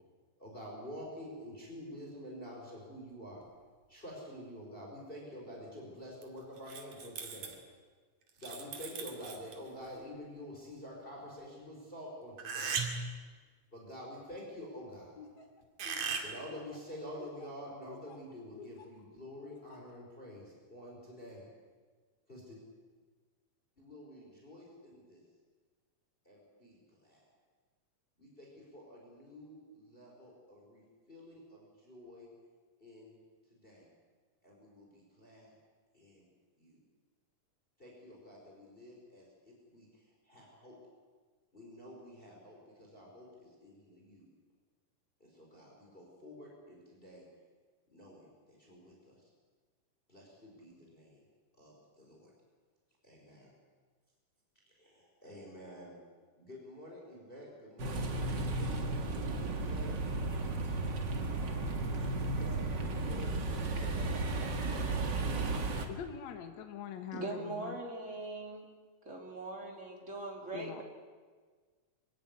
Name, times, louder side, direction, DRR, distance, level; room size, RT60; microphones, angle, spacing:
voice 1, 0.4-3.4 3.9-7.5 8.4-12.7 13.7-15.1 16.2-21.4 22.3-22.6 23.8-25.2 26.2-27.2 28.2-32.3 32.8-33.2 33.5-33.9 34.4-35.6 35.9-36.3 36.6-36.8 37.8-40.8 41.5-44.3 45.2-47.2 47.9-49.3 50.1-51.2 51.6-52.3 53.0-53.5 54.7-56.0 56.4-60.0 61.1-64.0, equal, 15° left, -1 dB, 5.1 m, -49 dB
sound 1, 6.2-6.3 6.6-7.6 8.3-9.7 12.4-13.2 15.8-16.3, right 5 dB, 65° right, 3.8 m, -37 dB
Laughter, 15.2-19.0 19.5-19.9, left 6 dB, 35° left, 2.5 m, -52 dB
sound 2, 57.8-65.9, right 2 dB, 40° right, 2.2 m, -34 dB
voice 2, 65.9-67.8 70.5-70.8, left 7 dB, 65° left, 6 dB, 2.5 m, -43 dB
voice 3, 67.1-68.6 69.0-70.8, right 2 dB, 20° right, 1 dB, 3.4 m, -41 dB
25.5 x 16.5 x 9.8 m, 1.5 s
omnidirectional pair, 3.7 m